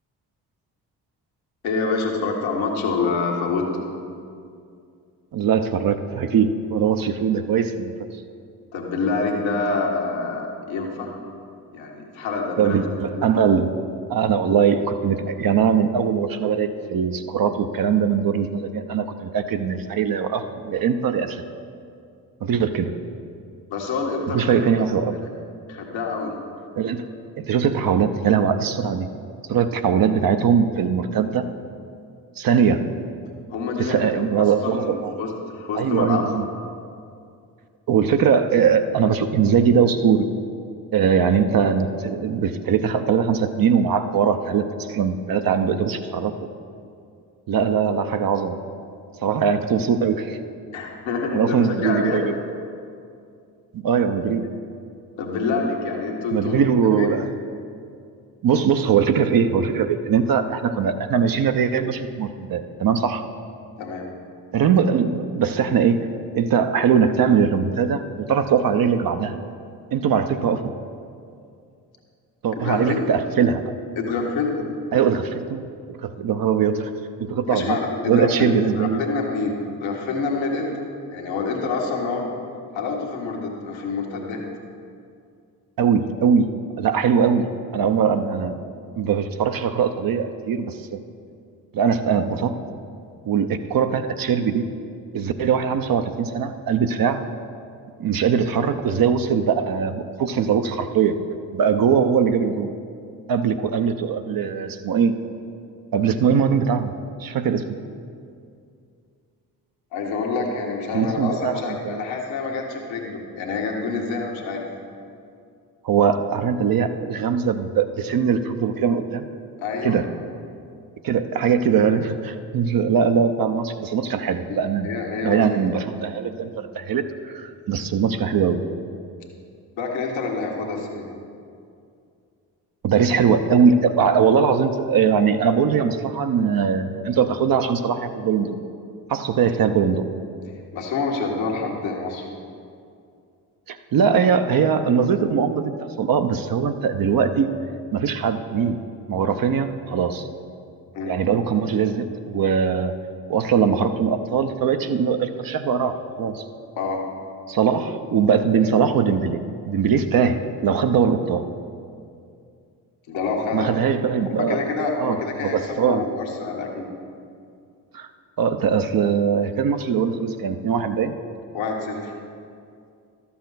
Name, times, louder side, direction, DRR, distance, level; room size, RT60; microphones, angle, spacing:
voice 1, 1.6-3.8 8.7-11.1 11.7-12.8 13.1-13.2 23.7-24.5 25.1-25.3 25.7-26.3 33.5-34.1 34.6-36.3 50.7-52.2 55.2-56.7 57.0-57.1 63.8-64.1 72.6-73.1 74.0-74.7 77.5-79.5 79.8-80.8 81.1-82.3 82.7-84.4 109.9-114.6 119.6-120.0 124.5-125.4 129.8-131.1 140.7-142.3 150.9-151.1 156.8-157.0 163.1-163.7 164.4-166.9 171.5-172.1, left 4 dB, 70° left, 1 dB, 1.5 m, -27 dB
voice 2, 5.3-7.9 12.6-13.8 14.1-21.4 22.4-22.9 24.3-25.2 26.8-27.1 27.4-29.1 29.5-31.5 32.4-32.9 33.8-35.1 35.7-36.4 37.9-40.3 40.9-46.3 47.5-48.6 49.2-50.4 51.3-52.3 53.7-54.5 56.3-57.3 58.4-63.2 64.5-66.1 66.3-68.0 68.3-69.4 69.9-70.7 72.4-73.6 74.9-75.6 76.0-76.9 77.2-77.8 78.1-79.0 85.8-88.6 89.0-91.0 91.7-92.5 93.3-94.7 95.1-97.2 98.0-101.2 101.5-102.7 103.3-105.1 105.9-106.9 107.2-107.8 110.9-112.0 115.8-119.3 119.8-120.1 121.0-124.9 125.2-128.6 132.8-138.6 139.1-140.0 143.7-145.7 146.0-147.5 147.9-148.8 149.1-150.2 151.1-152.9 153.3-156.4 157.5-159.4 159.6-161.5 163.5-164.6 165.0-165.2 165.4-166.0 167.9-168.1 168.4-171.1, right 7 dB, 45° right, 8 dB, 0.7 m, -21 dB
12.5 x 7.0 x 4.0 m, 2.4 s
hypercardioid pair, 40°, 48 cm